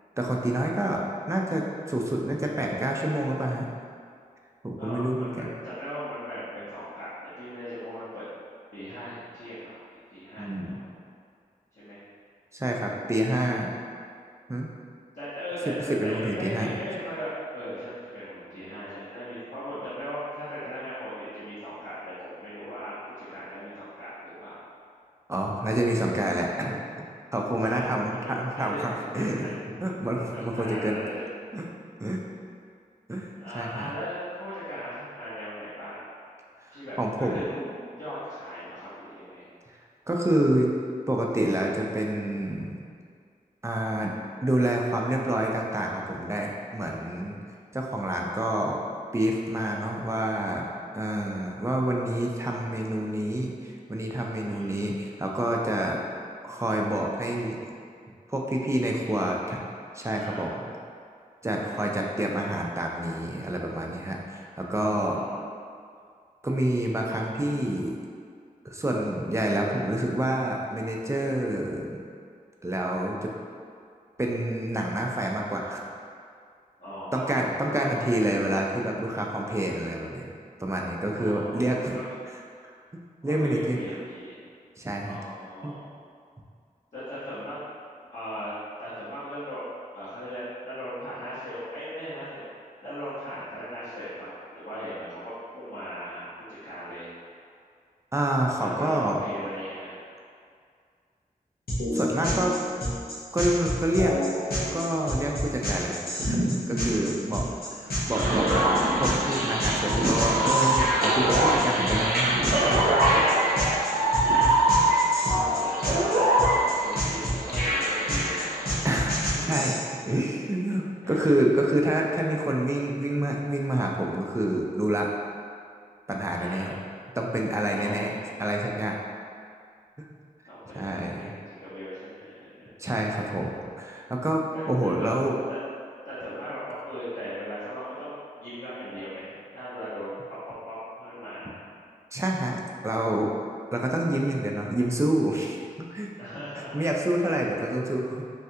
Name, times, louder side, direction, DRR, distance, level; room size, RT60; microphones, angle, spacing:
voice 1, 0.2-1.0 1.3-3.7 4.6-5.5 10.4-10.7 12.5-13.7 14.5-14.7 16.0-16.7 25.3-27.0 27.3-29.5 29.8-31.0 31.5-31.7 32.0-32.2 33.1-33.9 36.6-37.4 40.1-40.7 41.1-42.8 43.6-44.1 44.4-47.4 47.7-48.8 49.1-50.7 50.9-56.0 56.4-57.6 58.3-59.6 59.9-60.5 61.4-65.2 66.4-67.9 68.6-72.0 72.6-73.3 74.2-75.8 77.1-80.3 80.6-82.0 83.2-83.8 84.8-85.2 85.6-85.7 98.1-99.2 101.9-102.6 103.3-104.1 104.7-107.5 107.8-108.7 109.0-113.3 118.8-125.1 126.1-126.7 127.2-128.1 128.4-129.0 130.7-131.3 132.8-133.5 133.8-135.4 142.1-143.3 143.7-146.1 146.7-148.2, right 1 dB, 20° right, -1 dB, 0.4 m, -28 dB
voice 2, 4.8-8.2 8.7-9.8 10.1-10.8 11.7-12.0 15.1-24.6 27.6-29.6 30.3-31.2 33.4-36.0 36.7-39.5 54.5-54.9 59.0-59.2 60.1-60.5 61.5-62.5 65.1-65.6 76.8-77.9 81.1-82.2 83.2-84.3 85.0-85.9 86.9-87.6 88.1-89.7 89.9-92.4 92.8-96.3 96.6-97.1 98.6-100.0 107.1-108.0 113.5-115.1 115.6-118.9 121.0-121.3 126.4-126.8 127.7-128.3 130.5-132.7 134.5-135.1 135.5-135.6 136.0-141.5 146.2-146.8 147.2-147.3, equal, 55° left, -14 dB, 0.9 m, -38 dB
sound 1, 101.7-119.8, equal, 80° left, 0.8 m, -28 dB
chicken and wind chimes, 108.1-118.8, right 1 dB, 80° right, 0.5 m, -24 dB
3.2 x 2.4 x 2.7 m, 2.2 s
wide cardioid pair, 50°, 15 cm